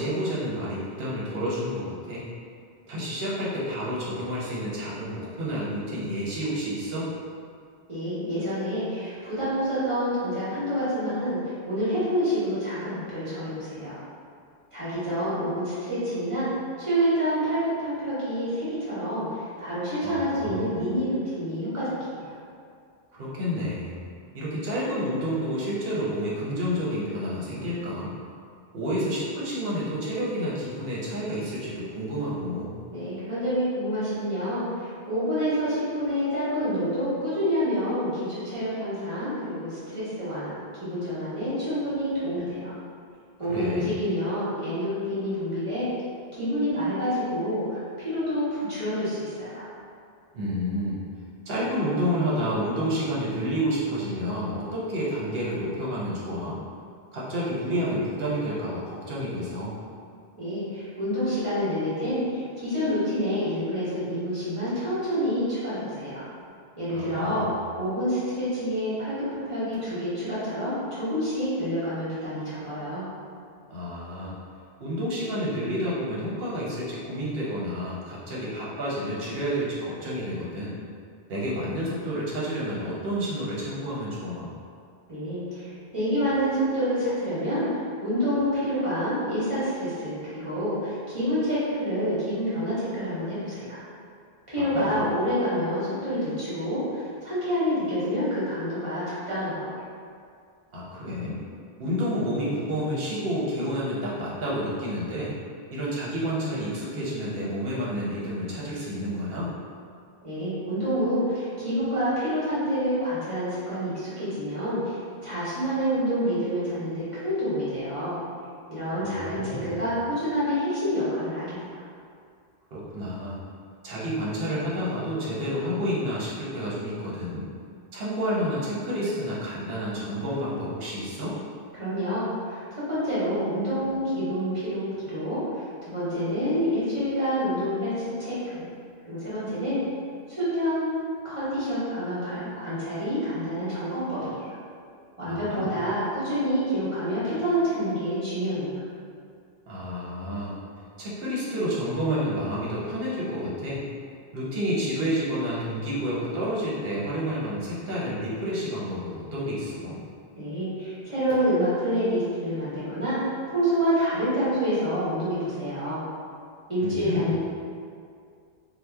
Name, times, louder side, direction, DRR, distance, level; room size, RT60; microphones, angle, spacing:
voice 1, 0.0-2.3 2.9-7.1 20.0-20.7 23.1-23.9 24.3-28.1 28.7-32.7 43.4-43.9 50.3-51.0 51.5-56.6 57.1-59.7 66.9-67.5 73.7-74.4 74.8-80.7 81.3-84.5 94.6-95.0 100.7-101.4 101.8-105.4 105.7-109.5 119.0-119.8 122.7-123.4 123.8-127.4 127.9-131.4 145.2-145.7 149.7-150.6 151.0-153.8 154.3-160.0 166.8-167.3, equal, 70° right, -7 dB, 1.0 m, -29 dB
voice 2, 7.9-14.0 14.7-16.5 16.8-22.3 32.9-42.7 43.4-45.9 46.4-49.6 60.4-66.2 66.8-67.4 67.8-73.0 85.1-93.8 94.5-99.7 110.2-118.2 118.7-121.5 121.7-121.8 131.7-138.7 139.1-139.8 140.3-140.9 141.2-144.5 145.2-148.8 160.3-163.2 163.5-166.0 166.7-167.3, equal, 30° right, -12 dB, 1.2 m, -28 dB
2.9 x 2.1 x 3.3 m, 2.3 s
omnidirectional pair, 1.0 m